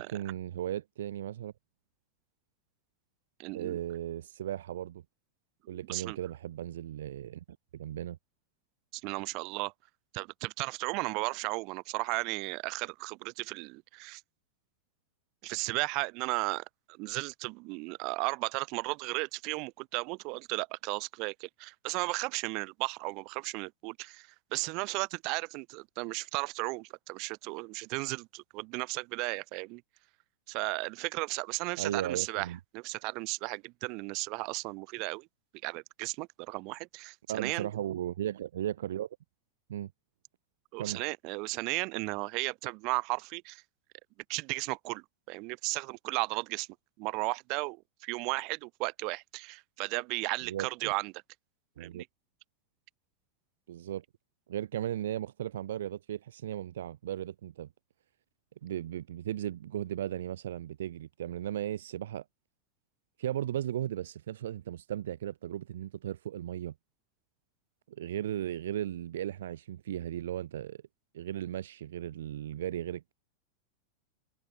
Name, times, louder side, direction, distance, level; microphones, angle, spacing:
voice 1, 0.0-1.5 3.5-5.0 5.7-7.4 7.7-8.2 31.8-32.6 37.3-39.1 39.7-39.9 40.8-41.0 50.4-50.9 51.8-52.0 53.7-54.0 54.5-57.7 58.6-62.2 63.2-66.7 67.9-70.8 71.1-73.1, right 11 dB, 60° right, 2.5 m, -36 dB
voice 2, 3.4-3.8 5.7-6.2 8.9-9.7 10.1-14.2 15.4-16.7 17.0-29.8 30.5-32.5 32.7-35.3 35.6-37.7 40.7-43.6 44.3-46.7 47.0-51.1 51.8-52.1, right 28 dB, 45° right, 3.7 m, -35 dB
figure-of-eight pair, 90°, 0 cm